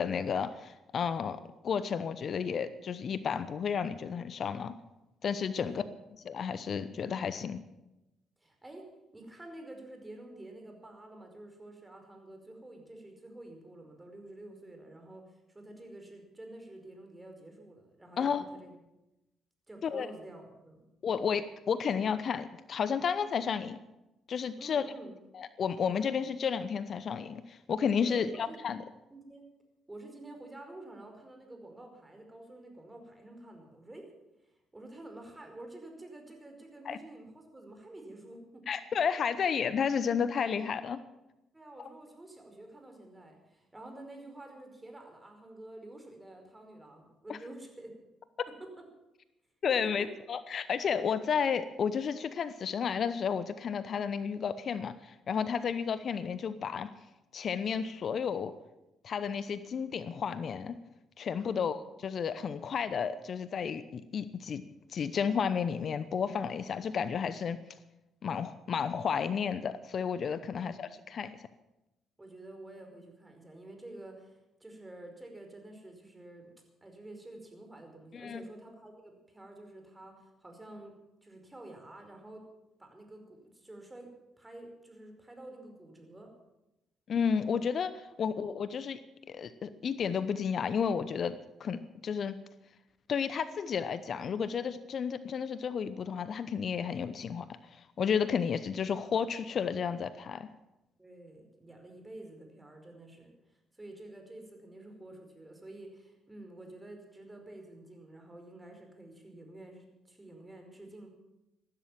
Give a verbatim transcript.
的那个呃过程，我觉得也就是一般，不会让你觉得很烧脑，但是整个起来还是觉得还行。哎，你看那个就是《碟中谍》那个八了嘛，就是说是阿汤哥最后一，这是最后一部了嘛，都六十六岁了，然后说他这个是真的是《碟中谍》要结束了，然后他这个就 close 掉了。我我我肯定要看，好像刚刚才上映，就是这两天，我我们这边是这两天才上映，我肯定是要看的。今天我是今天回家路上，然后看到那个广告牌，在高速那广告牌上看的，我说哎，我说他怎么还，我说这个这个这个这个 Mission Impossible 怎么还没结束？对，还在演，他是真的太厉害了。对啊，我说我从小学看到现在，然后他那句话就是铁打的阿汤哥，流水的汤女郎，流水。对，没错，而且我在我就是去看《死神来了》的时候，我就看到他的那个预告片嘛，然后他在预告片里面就把前面所有他的那些经典画面全部都就是很快的，就是在一一几几帧画面里面播放了一下，就感觉还是蛮蛮怀念的，所以我觉得可能还是要去看一下。我觉得我也会去看一下，因为这个。就是这个真的是就是，哎，这个是个情怀的东西，而且说他拍那个片儿，就是他好像就是跳崖，然后把那个骨就是摔拍，就是拍到那个骨折。嗯，我觉得我我我就是呃一点都不惊讶，因为我觉得可能就是对于他自己来讲，如果真的是真的真的是最后一部的话，他肯定也很有情怀，我觉得肯定也是就是豁出去了这样在拍。对，演了一辈子的片儿，真的是。所以这个这次肯定是豁出去了，所以嗯，我觉得值得被尊敬，然后应该是可以去影院去影院致敬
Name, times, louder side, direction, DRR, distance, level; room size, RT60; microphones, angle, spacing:
voice 1, 0.0-1.4 1.6-4.7 5.2-5.8 6.2-7.6 18.2-18.4 19.8-20.1 21.0-23.8 24.3-24.8 25.3-28.8 36.9-37.0 38.7-41.0 41.8-41.9 49.6-56.9 57.3-58.5 59.0-60.8 61.2-64.6 64.9-67.6 68.2-71.4 78.1-78.4 87.1-89.0 89.3-92.3 93.1-100.5, left 7 dB, 50° left, 14 dB, 0.7 m, -32 dB
voice 2, 8.4-8.9 9.1-18.8 19.7-20.8 24.6-25.1 28.1-28.6 29.1-29.5 29.9-34.1 34.7-38.7 41.5-47.9 48.6-48.7 50.0-50.1 61.5-61.8 70.5-70.9 72.2-76.5 76.8-80.9 81.2-82.4 82.8-86.3 101.0-103.3 103.7-111.1, right 1 dB, 15° right, 4 dB, 5.0 m, -49 dB
15.5 x 11.5 x 7.5 m, 0.95 s
hypercardioid pair, 45°, 0 cm